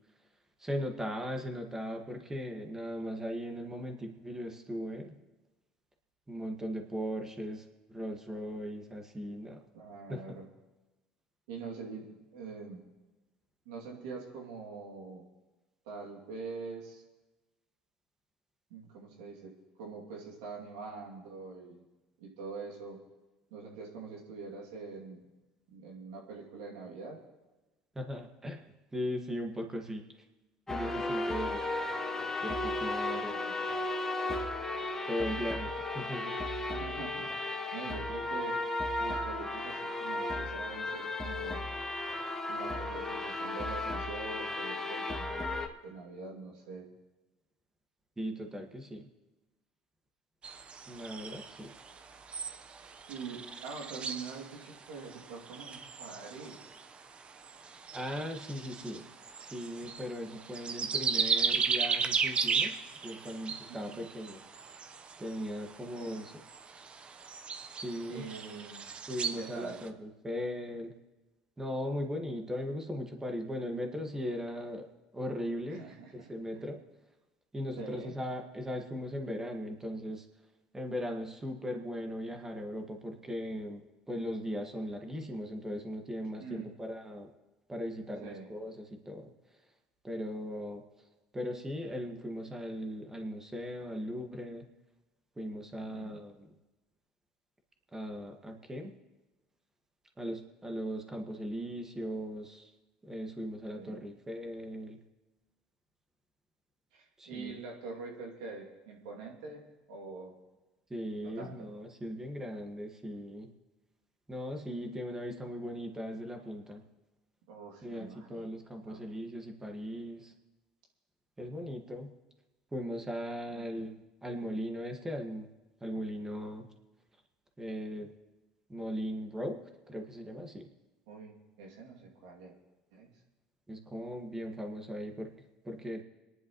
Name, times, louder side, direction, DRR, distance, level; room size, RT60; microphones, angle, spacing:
voice 1, 0.6-5.2 6.3-9.6 10.1-10.4 28.0-30.0 30.7-31.6 32.4-33.4 35.1-36.4 48.2-49.1 50.9-51.7 57.9-59.1 59.4-64.4 65.2-66.3 67.7-68.3 69.1-70.9 71.6-74.9 75.1-75.8 76.1-76.8 77.5-80.3 80.7-87.3 87.7-89.3 90.0-90.8 91.3-94.6 95.4-96.5 97.9-98.9 100.2-102.7 103.0-105.0 107.2-107.6 110.9-113.5 114.3-116.9 117.8-120.3 121.4-122.1 122.7-125.5 125.8-126.7 127.6-128.1 128.7-129.6 129.9-130.7 133.7-135.3 135.6-136.0, equal, 15° right, 3 dB, 1.8 m, -38 dB
voice 2, 9.7-10.5 11.5-12.8 13.6-15.3 15.8-17.0 18.7-21.8 22.2-23.0 23.5-25.2 25.7-27.2 33.1-33.6 36.7-37.3 37.7-38.6 39.0-41.6 42.5-46.9 53.1-56.8 63.7-64.0 65.8-66.2 68.1-68.9 69.4-69.8 75.7-76.3 77.8-78.1 86.4-86.8 88.2-88.5 95.8-96.2 103.7-104.1 106.9-109.6 109.9-110.4 111.2-111.7 117.5-118.5 118.9-119.0 123.5-123.7 131.1-132.5 132.9-133.1, right 4 dB, 80° right, -1 dB, 2.6 m, -45 dB
sound 1, 30.7-45.7, left 2 dB, 15° left, 1.4 m, -35 dB
sound 2, 50.4-69.9, right 5 dB, 35° right, 1.0 m, -36 dB
26.5 x 11.0 x 3.1 m, 1.1 s
hypercardioid pair, 75°, 3 cm